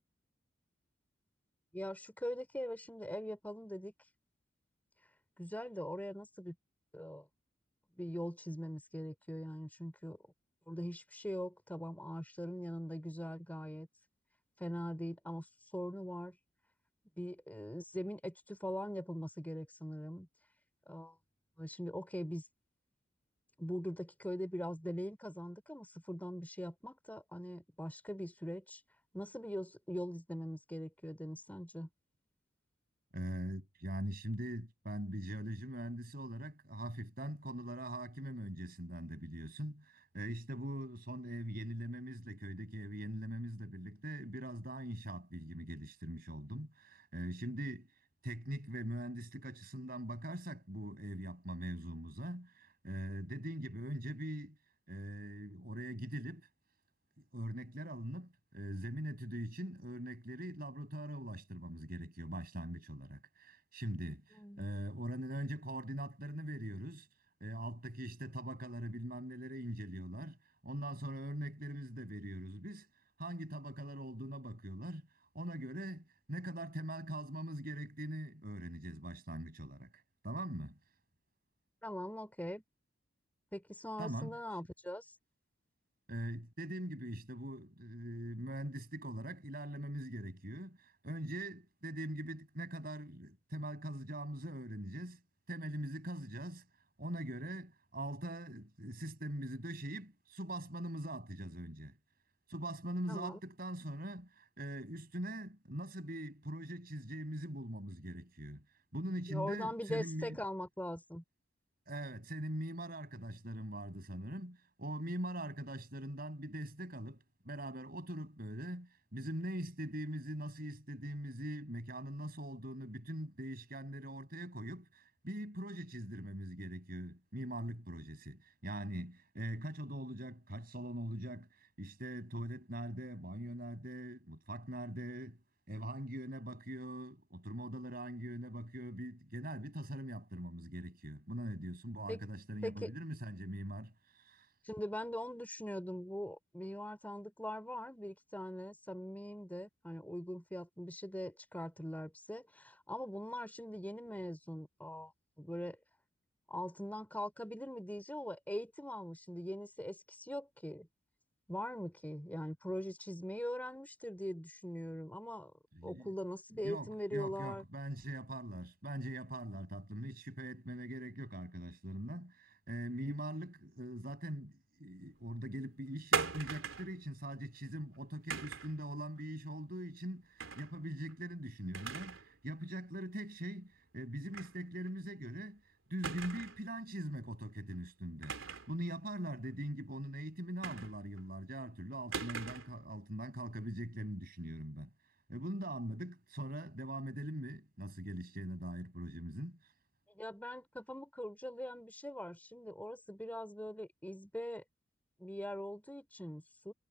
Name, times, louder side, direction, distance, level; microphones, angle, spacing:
voice 1, 1.7-3.9 5.4-6.6 6.9-7.3 8.0-10.2 10.7-13.9 14.6-16.4 17.2-20.3 20.9-21.2 21.6-22.4 23.6-28.8 29.1-31.9 64.3-64.8 81.8-82.6 83.5-85.1 103.1-103.4 109.3-111.2 142.1-142.2 142.6-142.9 144.6-155.1 155.4-155.8 156.5-160.9 161.5-165.5 165.8-167.7 200.1-204.6 205.2-206.7, equal, 10° left, 5.4 m, -42 dB
voice 2, 33.1-47.9 48.2-54.6 54.9-56.5 57.2-67.1 67.4-70.4 70.6-72.9 73.2-75.1 75.3-79.9 80.2-80.8 84.0-84.4 86.1-95.2 95.5-96.7 97.0-102.0 102.5-108.6 108.9-110.4 111.9-131.5 131.8-135.4 135.7-144.5 165.7-166.1 166.6-185.6 185.9-188.4 188.7-194.9 195.3-199.6, right 1 dB, 45° right, 8.0 m, -42 dB
Bucket dropping, 176.1-176.9 178.3-178.8 180.4-180.7 181.1-181.2 181.7-182.3 182.6-182.7 184.3-184.5 184.9-185.0 186.0-186.7 188.2-188.8 190.6-191.2 192.1-192.8, right 5 dB, 85° right, 3.4 m, -39 dB
head